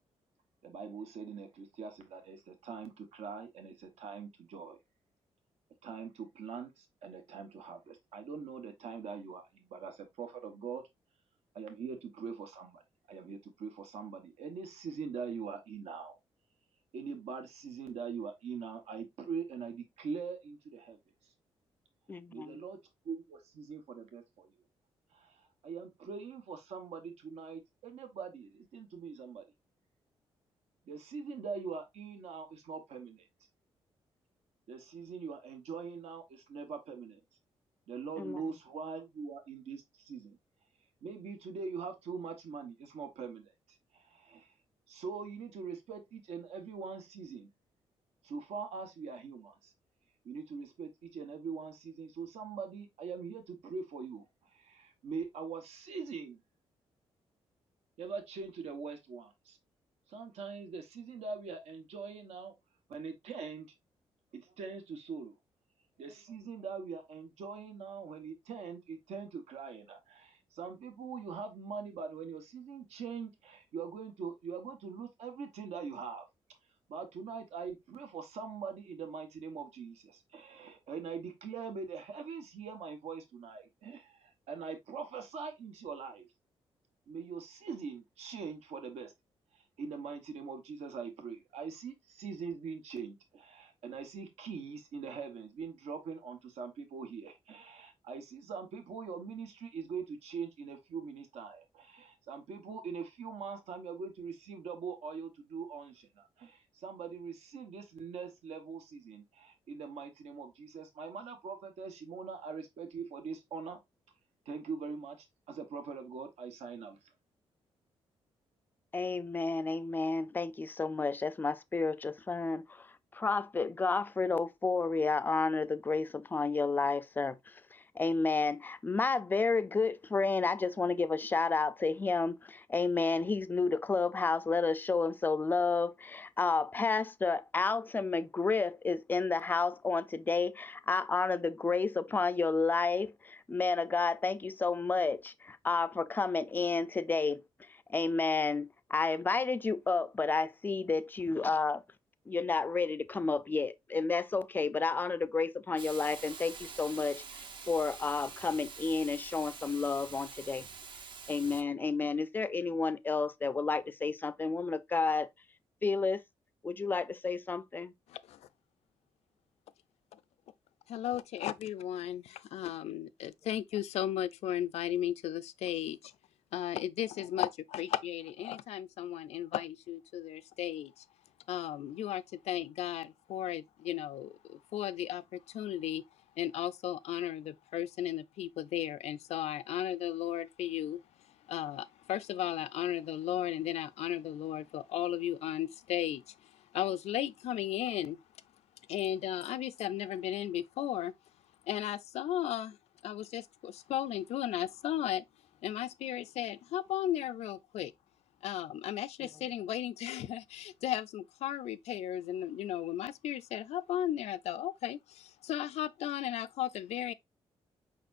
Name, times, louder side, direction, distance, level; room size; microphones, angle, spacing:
voice 1, 0.6-4.8 5.8-10.8 11.5-12.8 13.1-16.1 16.9-21.0 22.3-22.8 23.0-24.5 25.1-29.4 30.9-33.3 34.7-37.2 37.9-40.4 41.0-44.5 44.9-47.5 48.2-49.7 50.2-56.4 58.0-59.6 60.1-62.5 62.9-63.7 64.3-65.4 66.0-76.3 76.9-86.3 87.1-89.1 89.5-113.8 114.5-117.1, right 5 dB, 80° right, 1.0 m, -43 dB
voice 2, 22.1-22.6 38.2-38.4 118.9-147.4 147.9-151.8 152.3-160.7 161.3-165.3 165.8-166.2 166.6-167.9, left 4 dB, 20° left, 0.3 m, -31 dB
Hiss, 155.8-161.6, right 5 dB, 50° right, 0.6 m, -47 dB
voice 3, 168.1-168.4 170.9-176.1 176.5-181.0 181.5-186.0 186.4-191.0 191.5-196.3 196.7-198.2 198.9-201.1 201.7-202.8 203.0-205.2 205.6-207.9 208.4-217.1, left 12 dB, 85° left, 0.4 m, -35 dB
5.0 x 4.2 x 2.5 m
cardioid pair, 130°, 11 cm